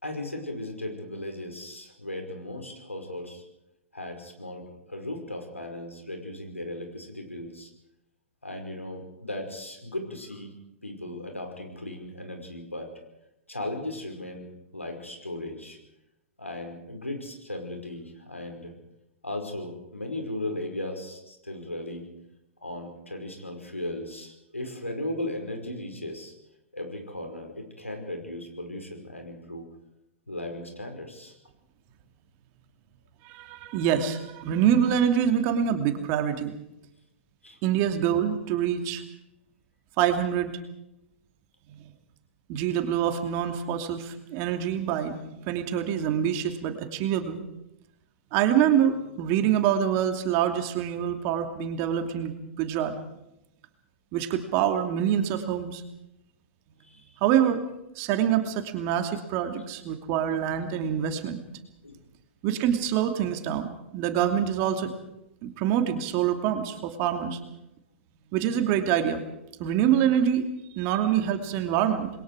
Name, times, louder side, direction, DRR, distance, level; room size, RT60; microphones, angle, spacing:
voice 1, 0.0-3.4 3.9-7.7 8.4-10.5 10.8-12.9 13.5-14.5 14.7-15.8 16.4-18.7 19.2-22.1 22.6-26.3 26.7-29.7 30.3-31.4 37.4-37.6 56.8-57.2 61.8-62.0, left 1 dB, 85° left, 3 dB, 5.2 m, -36 dB
voice 2, 33.2-36.5 37.6-39.0 40.0-40.6 42.5-47.4 48.3-52.9 54.1-55.8 57.2-57.6 58.0-61.4 62.4-64.9 65.4-67.4 68.3-69.2 69.6-70.5 70.7-72.1, right 9 dB, 35° right, 7 dB, 2.7 m, -25 dB
28.0 x 22.0 x 4.9 m, 0.87 s
figure-of-eight pair, 110°, 7 cm